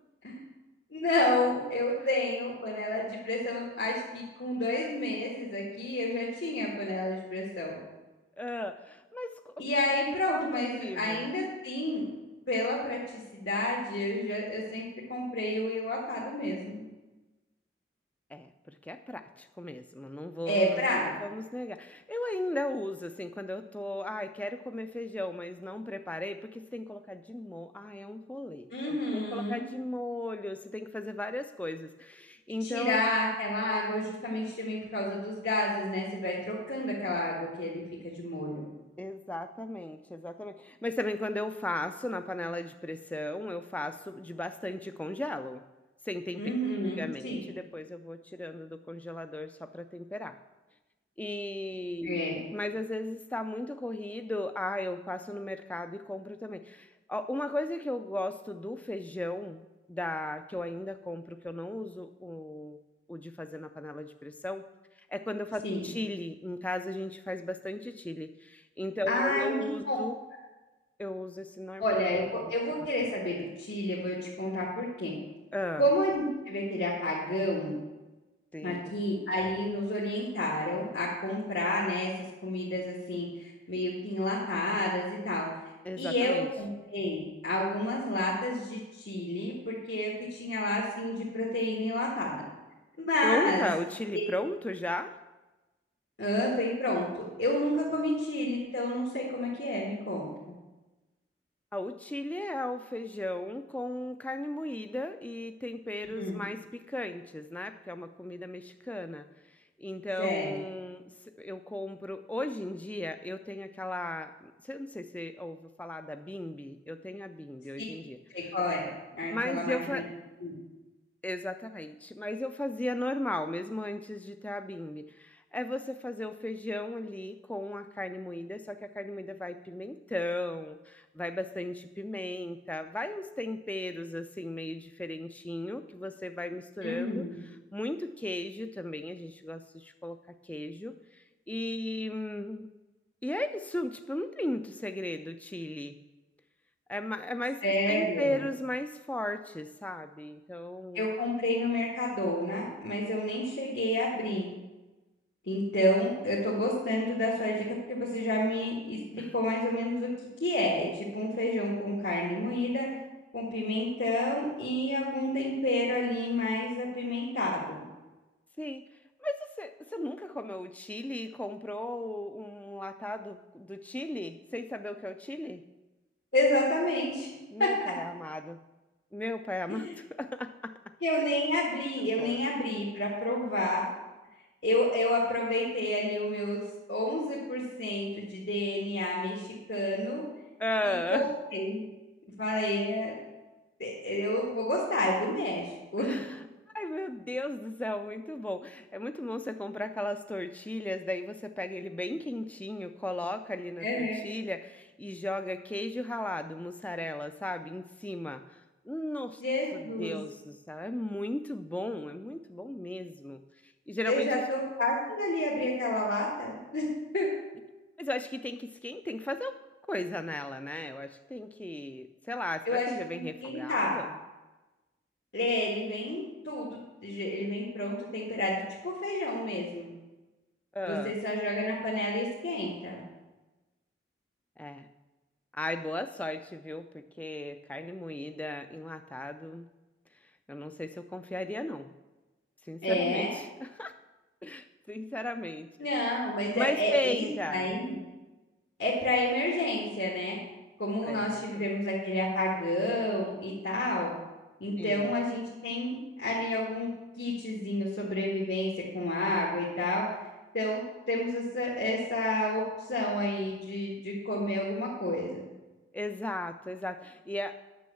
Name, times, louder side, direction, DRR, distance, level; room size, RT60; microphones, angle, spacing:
voice 1, 0.9-7.8 9.6-12.1 12.5-13.0 13.3-14.8 15.1-16.8 20.4-21.1 28.7-29.6 32.6-38.7 46.4-47.4 52.0-52.4 65.6-65.8 69.1-70.0 71.8-75.2 75.8-77.8 78.6-82.1 82.4-85.5 86.0-92.4 93.0-93.7 96.2-97.1 97.4-100.3 106.1-106.4 110.2-110.5 118.3-118.9 119.1-120.0 120.4-120.5 136.8-137.3 147.6-148.4 150.9-154.5 155.5-160.1 160.4-162.9 163.3-167.8 176.3-177.9 179.7-179.9 181.0-183.9 184.6-186.6 186.9-190.2 190.8-191.2 191.5-191.8 192.4-193.1 193.8-196.2 203.8-204.2 209.4-210.2 214.0-216.9 217.1-217.3 222.6-222.9 223.1-224.0 225.3-229.9 230.9-233.0 242.8-243.3 245.8-248.0 248.8-250.4 250.8-254.1 254.6-256.9 257.1-260.1 260.5-262.6 262.9-265.4, left 1 dB, 80° left, -5 dB, 1.8 m, -30 dB
voice 2, 8.4-9.7 10.3-11.3 18.3-33.0 39.0-45.6 46.0-46.4 47.0-50.3 51.2-52.2 52.5-59.6 59.9-62.8 63.1-64.6 65.1-70.2 71.0-71.8 72.4-72.5 75.5-75.8 78.5-78.9 85.8-86.5 93.2-95.2 101.7-109.2 109.8-111.0 111.4-118.5 119.3-120.0 121.2-140.2 140.4-142.7 143.2-146.0 146.9-147.6 147.9-151.1 159.2-159.3 168.6-168.8 169.2-175.6 177.5-178.6 179.1-180.7 182.0-182.4 190.6-191.3 192.5-192.6 196.0-196.4 196.7-209.4 209.7-214.4 218.0-219.5 219.9-224.1 230.7-231.2 234.6-234.9 235.5-239.7 240.5-241.9 242.6-243.9 244.4-245.7 246.5-247.7 251.0-251.6 254.8-255.1 265.9-267.6, left 1 dB, 10° left, 8 dB, 0.3 m, -36 dB
9.4 x 6.3 x 6.9 m, 1.1 s
head